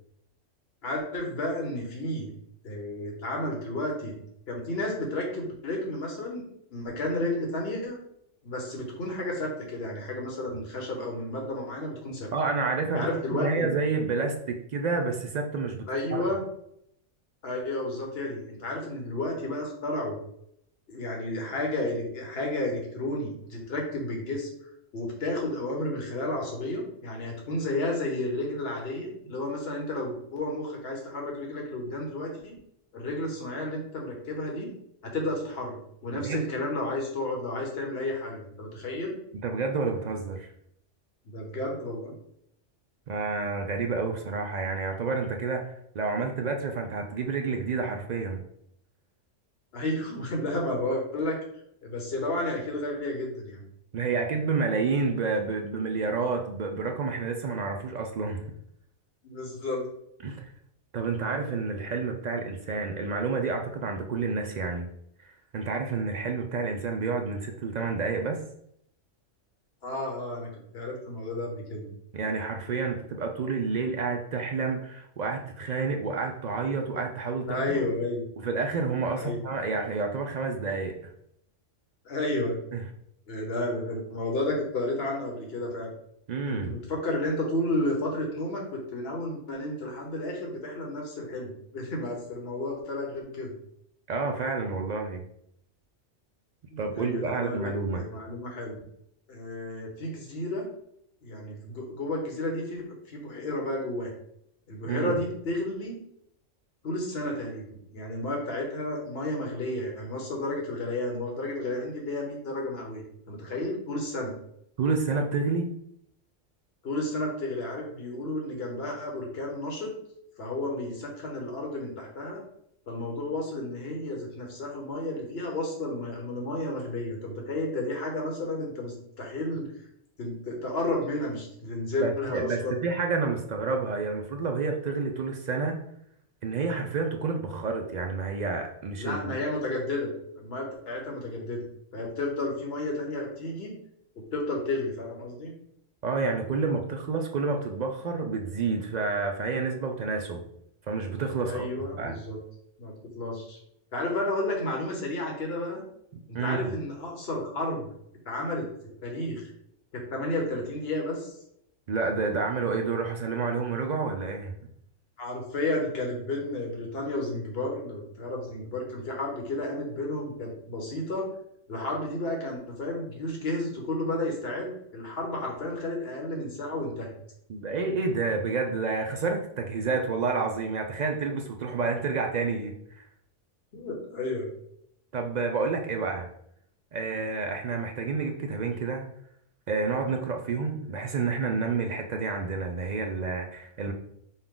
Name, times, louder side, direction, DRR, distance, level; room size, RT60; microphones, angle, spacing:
voice 1, 0.8-2.3 2.6-4.2 4.5-6.4 6.7-8.0 8.4-12.3 12.9-13.7 15.9-16.4 17.4-20.2 20.9-24.5 24.9-32.6 32.9-34.7 35.0-39.2 41.3-42.1 49.7-51.3 51.8-53.6 59.2-59.9 69.8-71.9 77.4-78.2 79.2-79.4 82.0-82.6 83.3-85.9 86.5-93.5 96.7-98.8 99.3-100.7 101.2-104.1 104.7-105.9 106.8-114.3 116.8-119.9 120.4-122.4 122.9-129.6 130.2-132.8 139.0-140.1 140.3-141.7 141.9-143.7 144.2-145.5 151.5-152.4 152.8-153.6 153.9-155.8 156.3-157.9 158.2-158.7 159.0-159.5 159.9-161.3 165.2-171.3 171.7-177.1 183.7-184.5, left 1 dB, 55° left, 0 dB, 1.3 m, -32 dB
voice 2, 12.3-13.1 13.3-16.2 36.1-36.4 39.4-40.5 43.1-48.4 53.9-58.4 60.2-60.5 60.9-64.9 65.2-68.4 72.1-77.8 78.4-81.0 82.7-82.8 86.3-86.7 94.1-95.2 96.8-98.0 104.9-105.2 114.8-115.7 132.0-135.8 136.4-139.4 146.0-150.4 150.9-152.1 156.3-156.7 161.9-164.7 177.5-183.0 185.1-186.3 186.9-189.1 189.7-193.9, right 4 dB, 70° right, 3 dB, 0.4 m, -29 dB
5.4 x 2.3 x 3.7 m, 0.72 s
omnidirectional pair, 1.3 m